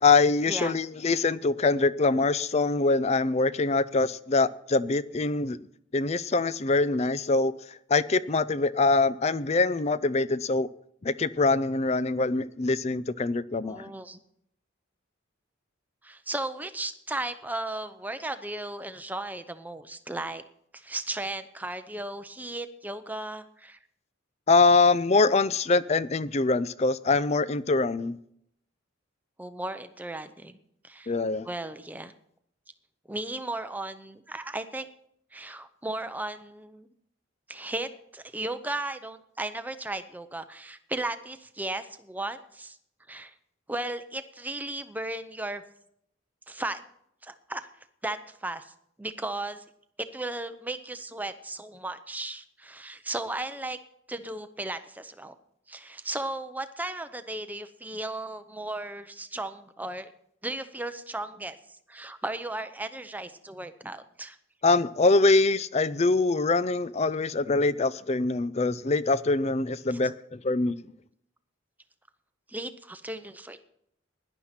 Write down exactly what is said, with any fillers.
I Yeah. usually listen to Kendrick Lamar's song when I'm working out because the the beat in in his song is very nice. So I keep motivate. Um, I'm being motivated, so I keep running and running while mi- listening to Kendrick Lamar. Mm. So, which type of workout do you enjoy the most? Like strength, cardio, heat, yoga? Um, more on strength and endurance because I'm more into running. Or more into running? Yeah, yeah. Well, yeah. Me more on, I I think more on hit yoga. I don't, I never tried yoga. Pilates, yes, once. Well, it really burn your fat uh, that fast because it will make you sweat so much. So I like to do Pilates as well. So what time of the day do you feel more strong or do you feel strongest or you are energized to work out? Um, always I do running always at the late afternoon because late afternoon is the best for me. Late afternoon for you.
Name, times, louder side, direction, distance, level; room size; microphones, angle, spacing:
voice 1, 0.0-5.6 5.9-10.7 11.0-13.9 24.5-28.2 31.1-31.5 64.6-70.8, left 3 dB, 30° left, 0.5 m, -24 dB
voice 2, 13.7-14.2 16.0-20.4 20.7-23.8 29.4-30.5 30.8-31.1 31.4-32.1 33.1-34.9 35.3-36.9 37.5-42.8 43.1-43.3 43.7-45.6 46.5-46.8 47.2-47.7 48.0-48.7 49.0-49.6 50.0-53.8 54.1-55.3 55.7-60.1 60.4-61.6 61.9-64.4 69.9-70.0 72.5-73.6, right 2 dB, 10° right, 0.7 m, -35 dB
17.0 x 11.0 x 4.4 m
head